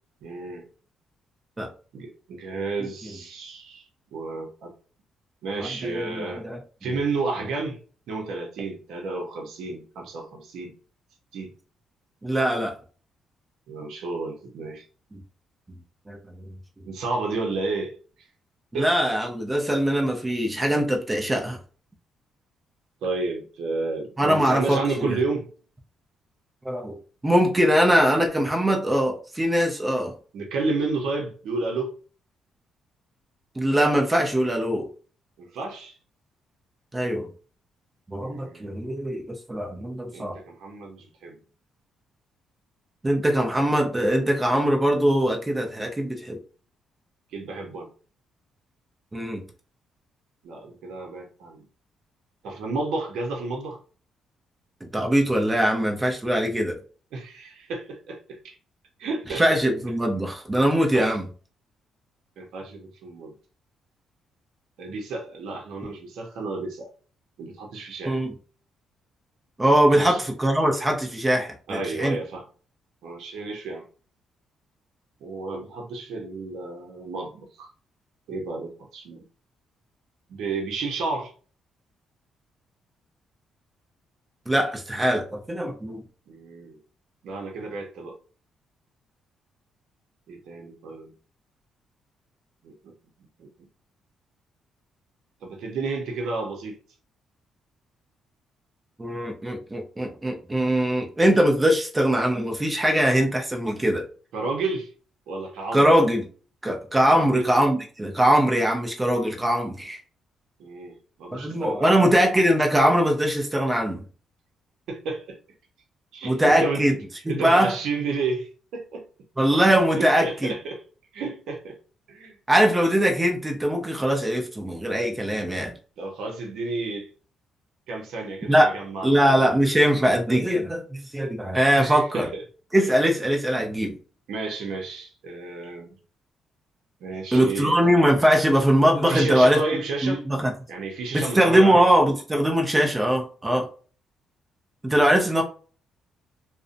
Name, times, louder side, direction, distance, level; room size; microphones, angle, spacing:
voice 1, 0.2-0.7 1.9-3.8 4.1-4.7 5.4-6.4 6.8-7.8 8.1-10.7 11.3-11.5 13.7-14.8 16.9-18.0 18.7-18.9 23.0-25.5 30.3-32.0 35.4-36.0 38.2-38.8 40.1-41.4 47.3-47.9 50.4-51.6 52.4-53.8 57.1-58.5 59.0-59.4 60.9-61.1 62.4-63.3 64.8-66.9 67.4-68.2 69.9-70.2 71.7-72.4 73.0-73.8 75.2-77.7 78.3-79.2 80.3-81.3 86.3-86.8 87.2-88.2 90.3-91.1 92.6-92.9 93.4-93.5 95.4-96.8 104.3-104.9 105.3-105.9 107.0-107.5 110.6-112.0 114.9-115.4 116.1-116.9 117.3-119.0 119.9-120.8 121.1-121.8 122.1-122.3 126.0-127.1 127.9-129.5 131.7-132.4 134.3-135.9 137.0-137.9 139.1-140.2 140.7-141.9, right 3 dB, 80° right, 0.7 m, -31 dB
voice 2, 5.6-6.6 12.2-12.7 15.1-15.2 16.1-16.4 18.7-21.6 24.2-25.1 26.6-27.0 27.2-30.1 33.6-34.9 36.9-37.3 38.1-40.4 43.0-46.4 49.1-49.4 54.9-56.8 59.4-61.3 68.1-68.3 69.6-72.2 84.5-86.0 99.0-104.0 105.7-106.3 106.6-110.0 111.3-114.0 116.2-116.9 117.3-117.7 119.4-120.5 122.5-125.7 128.5-128.7 129.0-132.3 132.7-134.0 137.3-139.6 140.0-140.5 141.1-143.7 144.8-145.4, equal, 15° right, 0.6 m, -21 dB
2.6 x 2.1 x 2.5 m
cardioid pair, 90°, 0 cm